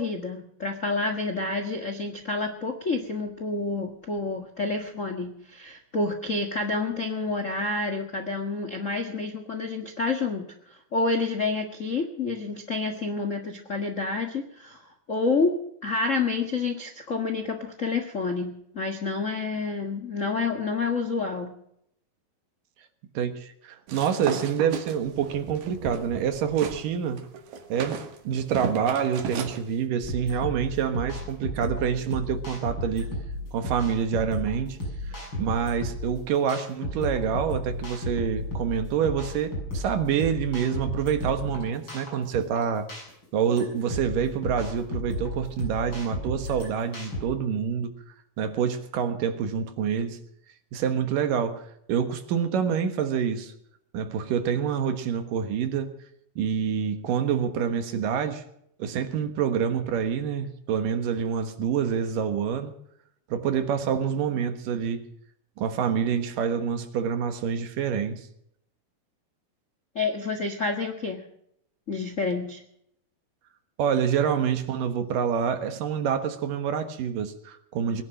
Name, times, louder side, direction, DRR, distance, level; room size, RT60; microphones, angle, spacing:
voice 1, 0.0-21.5 69.9-71.2 71.9-72.6, left 3 dB, 65° left, 5 dB, 0.7 m, -29 dB
voice 2, 23.1-27.2 27.7-33.1 33.5-34.8 35.1-42.9 43.3-47.9 48.4-50.2 50.7-53.5 53.9-55.9 56.4-58.4 58.8-62.7 63.3-65.0 65.6-68.3 73.8-78.0, right 7 dB, 70° right, 8 dB, 2.9 m, -27 dB
sound 1, 23.9-26.8 27.2-29.6, right 6 dB, 85° right, 3.7 m, -35 dB
sound 2, 30.0-47.2, left 1 dB, 30° left, 7.8 m, -34 dB
21.5 x 10.5 x 6.4 m, 0.73 s
omnidirectional pair, 4.3 m